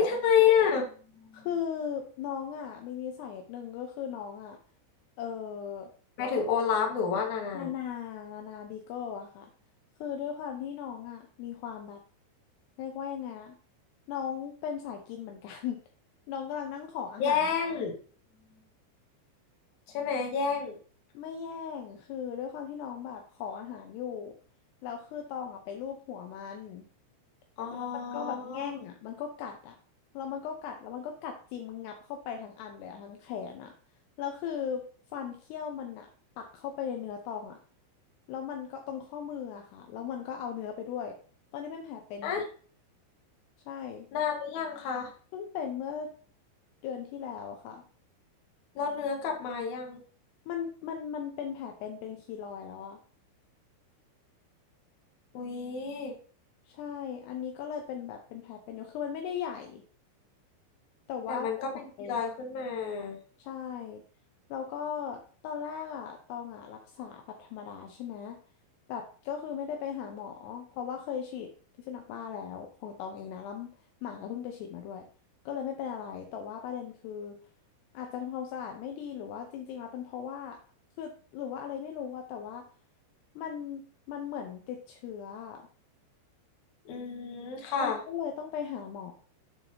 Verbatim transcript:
ทำไมอ่ะคือน้องอ่ะมีนิสัยหนึ่งก็คือน้องอ่ะเออหมายถึงโอลาฟหรือว่านานานานานานาบิโก้อะค่ะคือด้วยความที่น้องอ่ะมีความแบบเรียกว่ายังไงอะน้องเป็นสายกินเหมือนกัน น้องกำลังนั่งขออาแย่หารงใช่ไหมแย่งไม่แย่งคือด้วยความที่น้องแบบขออาหารอยู่แล้วคือตองอะไปลูบหัวมันอ๋อแล้วมันก็แบบแง่งอ่ะมันก็กัดอ่ะแล้วมันก็กัดแล้วมันก็กัดจริงมันงับเข้าไปทั้งอันเลยอะทั้งแขนอ่ะแล้วคือฟันเคี้ยวมันอ่ะปักเข้าไปในเนื้อตองอ่ะแล้วมันก็ตรงข้อมืออะค่ะแล้วมันก็เอาเนื้อไปด้วยตอนนี้เป็นแผลเป็นออ่ะยู่ใช่นานหรือยังคะเพิ่งเป็นเมื่อเดือนที่แล้วค่ะแล้วเนื้อกลับมายังมันมันมันเป็นแผลเป็นเป็นคีลอยด์แล้วอะอุ้ยใช่อันนี้ก็เลยเป็นแบบเป็นแผลเป็นอยู่คือมันไม่ได้ใหญ่แต่แต่ว่ามันก็แผลเป็นเป็นรอยขึ้นมาใช่แล้วก็ตอนแรกอะตองอะรักษาแบบธรรมดาใช่ไหมแบบก็คือไม่ได้ไปหาหมอเพราะว่าเคยฉีดพิษสุนัขบ้าแล้วของตองเองนะแล้วหมาก็เพิ่งไปฉีดมาด้วยก็เลยไม่เป็นอะไรแต่ว่าประเด็นคืออาจจะทำความสะอาดไม่ดีหรือว่าจริงๆแล้วเป็นเพราะว่าคือหรือว่าอะไรไม่รู้อะแต่ว่ามันมันเหมือนติดเชื้ออะอืมค่ะมันก็เลยต้องไปหาหมอ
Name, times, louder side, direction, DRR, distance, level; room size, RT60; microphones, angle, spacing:
voice 1, 0.0-1.5 6.2-7.7 17.2-18.0 19.9-20.8 27.6-28.7 42.2-42.4 44.1-45.1 48.7-50.0 55.3-56.2 61.3-63.2 86.8-88.0, left 7 dB, 60° left, 1 dB, 2.1 m, -29 dB
voice 2, 1.3-4.6 5.2-5.9 7.5-9.5 10.0-12.0 12.8-13.6 14.1-15.8 16.3-17.4 21.1-24.3 24.8-26.8 27.7-27.8 28.1-29.8 30.1-33.7 34.2-34.8 35.1-36.1 36.4-37.6 38.3-41.1 41.5-42.4 43.7-44.1 45.3-46.1 46.8-47.8 50.5-53.0 56.7-59.8 61.1-61.5 62.0-62.2 63.4-64.0 64.5-68.4 68.9-71.5 71.9-73.8 74.0-75.1 75.5-77.4 77.9-80.6 81.0-82.6 83.4-85.7 87.8-89.1, left 8 dB, 85° left, 3 dB, 2.3 m, -38 dB
8.2 x 7.0 x 2.8 m, 0.42 s
omnidirectional pair, 5.7 m